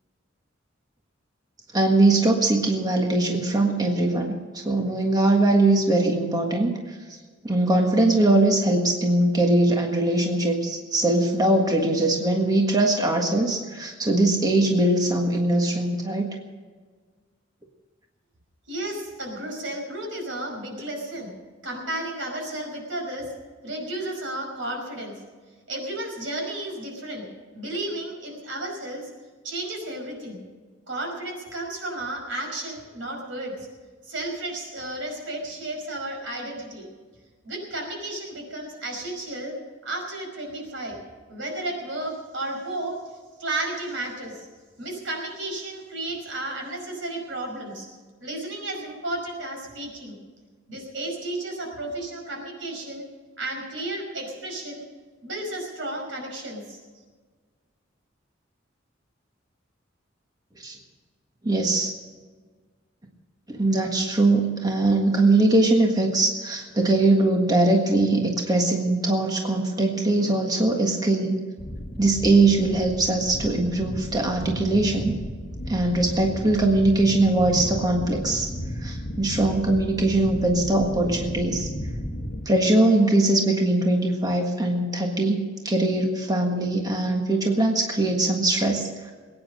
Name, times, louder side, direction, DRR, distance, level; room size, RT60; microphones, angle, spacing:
voice 1, 1.7-7.0 7.4-16.3 60.6-60.7 61.4-61.9 63.5-71.4 72.0-75.2 75.7-78.5 78.8-81.7 82.4-88.9, right 2 dB, 20° right, 1 dB, 1.6 m, -21 dB
voice 2, 18.7-21.4 21.6-23.3 23.6-25.1 25.7-27.3 27.5-29.1 29.4-30.4 30.9-33.5 34.0-36.9 37.4-39.6 39.8-41.0 41.3-43.0 43.4-44.4 44.8-47.9 48.2-50.2 50.7-53.1 53.4-54.9 55.2-56.8, right 1 dB, 80° right, 1 dB, 5.3 m, -33 dB
sound 1, 71.6-82.5, equal, 50° left, 1.3 m, -34 dB
20.5 x 9.7 x 6.5 m, 1.5 s
head